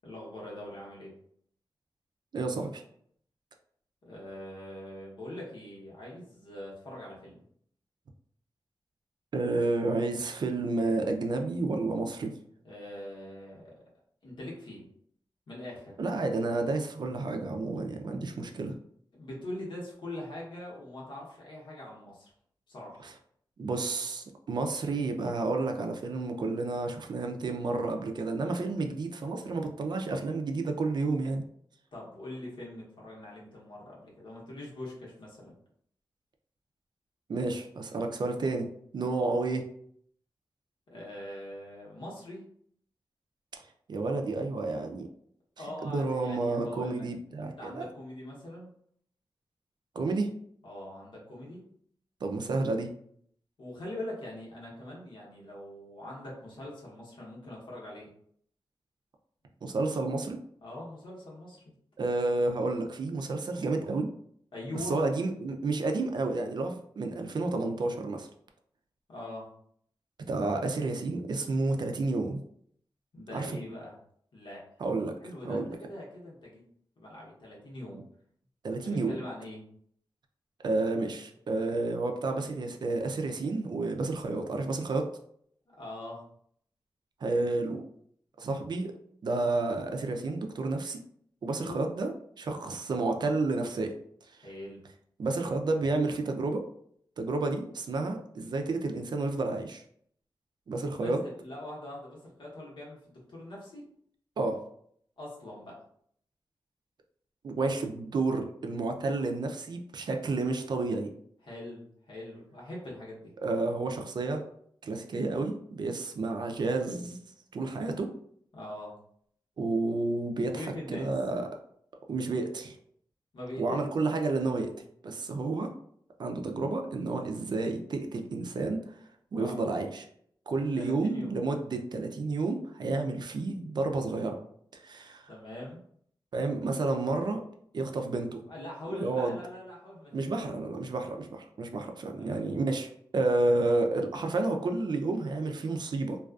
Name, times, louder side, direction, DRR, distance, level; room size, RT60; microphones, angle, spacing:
voice 1, 0.0-1.1 4.0-7.4 12.6-13.7 14.2-14.8 15.5-16.1 19.1-22.3 22.7-23.0 24.6-25.0 31.9-35.5 40.9-42.4 45.6-47.1 47.3-48.7 50.6-51.6 53.6-58.1 60.6-61.7 64.5-65.0 69.1-69.5 73.1-74.0 74.3-74.6 75.2-76.6 77.0-78.0 78.8-79.6 85.7-86.2 91.5-91.9 94.4-94.8 100.8-103.9 105.2-105.7 111.4-113.3 118.5-119.0 120.5-121.1 123.3-123.9 129.4-129.6 130.8-131.3 135.3-135.8 138.5-140.5 142.2-142.5, left 1 dB, 75° left, -4 dB, 0.9 m, -42 dB
voice 2, 2.3-2.8 9.3-12.3 16.0-18.7 23.0-23.1 23.6-31.4 37.3-39.7 43.9-45.1 45.8-47.9 50.0-50.3 52.2-52.9 59.6-60.4 62.0-64.1 64.9-68.3 70.3-72.4 73.3-73.5 74.8-75.1 75.4-75.7 78.6-79.2 80.6-85.1 87.2-87.8 88.4-88.9 89.2-91.0 91.4-92.1 92.4-93.9 95.2-96.6 97.2-99.8 100.7-101.2 104.4-104.6 107.4-111.1 113.4-114.5 114.8-117.2 117.5-118.1 119.6-121.5 122.1-122.8 123.6-124.7 125.0-125.7 126.2-128.8 129.3-130.1 130.5-134.4 134.7-135.3 136.3-137.4 137.7-138.4 138.9-139.4 140.1-146.2, right 3 dB, 60° right, 4 dB, 0.4 m, -30 dB
2.4 x 2.3 x 2.3 m, 0.65 s
wide cardioid pair, 100°, 8 cm